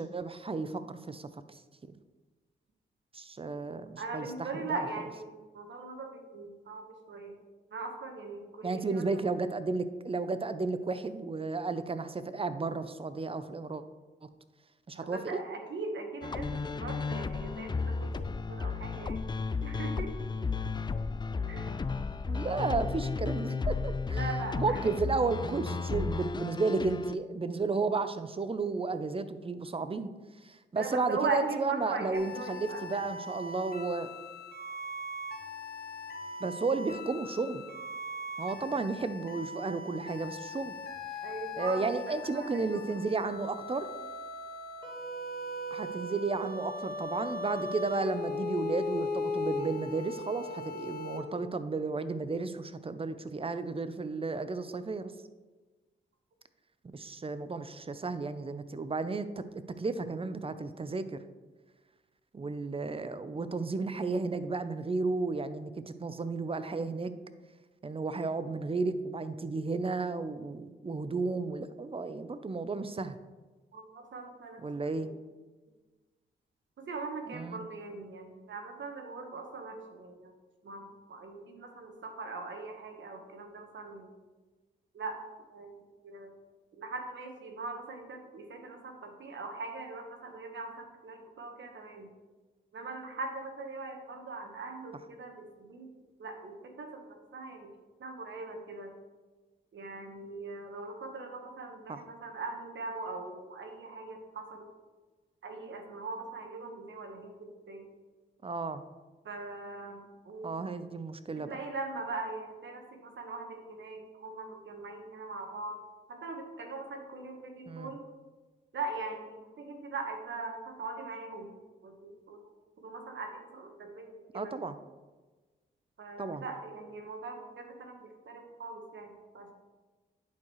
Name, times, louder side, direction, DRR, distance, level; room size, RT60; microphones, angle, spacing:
voice 1, 0.0-1.6 3.1-5.0 8.6-13.8 14.9-15.4 22.3-24.3 24.6-30.1 30.4-34.1 36.4-37.6 38.4-40.7 41.6-43.9 45.7-55.1 56.9-59.4 59.8-61.2 62.3-67.1 67.8-73.2 74.6-75.1 77.3-77.6 101.9-102.0 108.4-108.8 110.4-111.6 117.7-117.9 124.3-124.8 126.2-126.4, right 3 dB, 25° right, 12 dB, 0.6 m, -33 dB
voice 2, 4.0-7.4 7.7-9.0 15.0-19.2 19.6-20.1 21.5-21.7 24.2-24.8 30.7-32.8 41.2-43.0 73.7-75.1 76.8-80.2 80.6-84.1 84.9-85.2 85.5-85.8 86.0-86.4 86.8-92.1 92.7-95.9 96.2-97.7 98.0-98.9 99.7-104.7 105.4-107.9 109.2-110.5 111.3-115.8 116.1-118.0 118.7-121.5 121.8-122.4 122.8-124.5 126.0-128.0 128.2-129.5, right 3 dB, 65° right, 4 dB, 1.2 m, -40 dB
sound 1, 16.2-27.1, left 4 dB, 20° left, 0.3 m, -34 dB
sound 2, 32.1-51.2, left 2 dB, 50° left, 1.6 m, -39 dB
10.5 x 4.6 x 3.1 m, 1.3 s
supercardioid pair, 50°, 21 cm